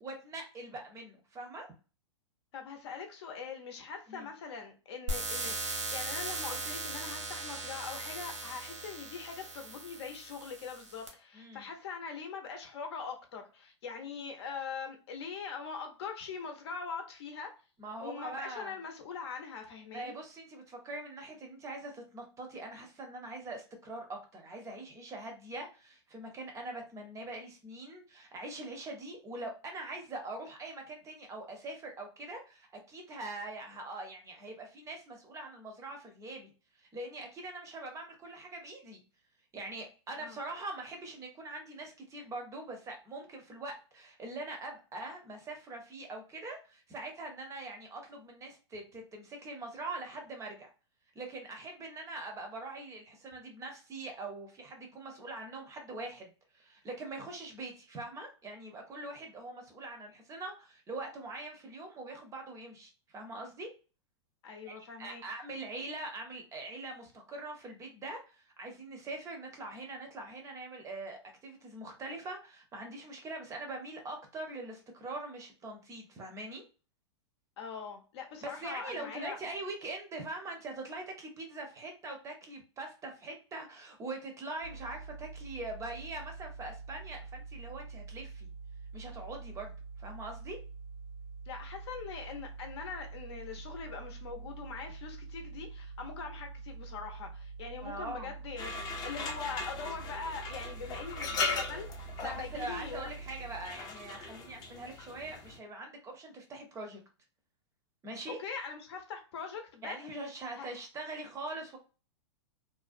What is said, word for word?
واتنقل بقى منه، فاهمه؟ طب هسألك سؤال، مش حاسة مم. مثلا ان ان يعني انا لما قلت لك ان انا هفتح مزرعة او حاجة، هحس ان دي حاجة بتربطني زي الشغل كده بالظبط. مم. فحاسة انا ليه ما بقاش حرة اكتر؟ يعني آم، ليه ما اجرش مزرعة واقعد فيها ما هو وما بقاش انا بقى المسؤولة عنها؟ ما هي فاهماني؟ بصي، انت بتفكري من ناحيه ان انت عايزه تتنططي. انا حاسه ان انا عايزه استقرار اكتر، عايزه اعيش عيشه هاديه في مكان انا بتمناه بقالي سنين، اعيش العيشه دي. ولو انا عايزه اروح اي مكان تاني او اسافر او كده، اكيد ه... ه... يعني هيبقى في ناس مسؤوله عن المزرعه في غيابي، لاني اكيد انا مش هبقى بعمل كل حاجه بايدي. يعني انا اه بصراحه ما احبش ان يكون عندي ناس كتير برضو، بس ممكن في الوقت اللي انا ابقى مسافره فيه او كده، ساعتها ان انا يعني اطلب من الناس ت- ت- تمسك لي المزرعه لحد ما ارجع. لكن احب ان انا ابقى براعي الحصانه دي بنفسي، او في حد يكون مسؤول عنهم، حد واحد، لكن ما يخشش بيتي، فاهمه؟ يعني يبقى كل واحد هو مسؤول عن الحصانه لوقت معين في اليوم وبياخد بعضه ويمشي، فاهمه قصدي؟ ايوه فاهماكي. اعمل عيله اعمل عيله مستقره في البيت ده. عايزين نسافر، نطلع هنا نطلع هنا، نعمل اكتيفيتيز مختلفه، ما عنديش مشكله، بس انا بميل اكتر للاستقرار مش التنطيط، فاهماني؟ اه لا بس بصراحة يعني انا لو معايا. طلعتي اي ويك اند، فاهمه؟ انت هتطلعي تاكلي بيتزا في حته، وتاكلي باستا في حته، وتطلعي مش عارفه تاكلي باييه مثلا في اسبانيا، فانت اللي هو انت هتلفي، مش هتقعدي برضه، فاهمه قصدي؟ لا حاسه ان ان ان انا ان الشغل يبقى مش موجود ومعايا فلوس كتير، دي انا ممكن اعمل حاجات كتير بصراحه. يعني ممكن اه بجد يعني اللي هو ادور بقى، يعني بما اني مش بشتغل لا، بس فهيجيلي عايزه اقول لك حاجه بقى، يعني خليني اقفلها لك شويه. مش هيبقى عندك اوبشن تفتحي بروجكت، ماشي؟ اوكي انا مش هفتح بروجكت، يعني بس مش ه... هتشتغلي خالص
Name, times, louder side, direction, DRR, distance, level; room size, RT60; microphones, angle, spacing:
voice 1, 0.0-1.7 4.1-4.3 11.3-11.7 17.8-18.8 19.9-36.5 36.8-39.0 39.5-50.7 51.1-56.3 56.5-63.7 64.6-64.7 65.0-76.6 78.4-88.5 88.9-90.6 97.8-98.3 102.2-107.0 108.0-108.4 109.8-111.8, right 2 dB, 20° right, 4 dB, 0.6 m, -43 dB
voice 2, 2.5-17.5 18.0-20.1 40.2-40.4 64.4-65.2 77.6-79.4 91.5-103.1 108.3-110.0 110.6-110.7, left 5 dB, 60° left, 4 dB, 0.7 m, -42 dB
sound 1, 5.1-11.1, right 2 dB, 90° right, 1.0 m, -38 dB
sound 2, 84.6-103.7, right 4 dB, 70° right, 0.7 m, -46 dB
sound 3, 98.6-105.6, left 4 dB, 25° left, 0.6 m, -39 dB
2.5 x 2.1 x 2.4 m, 0.35 s
hypercardioid pair, 120°, 15 cm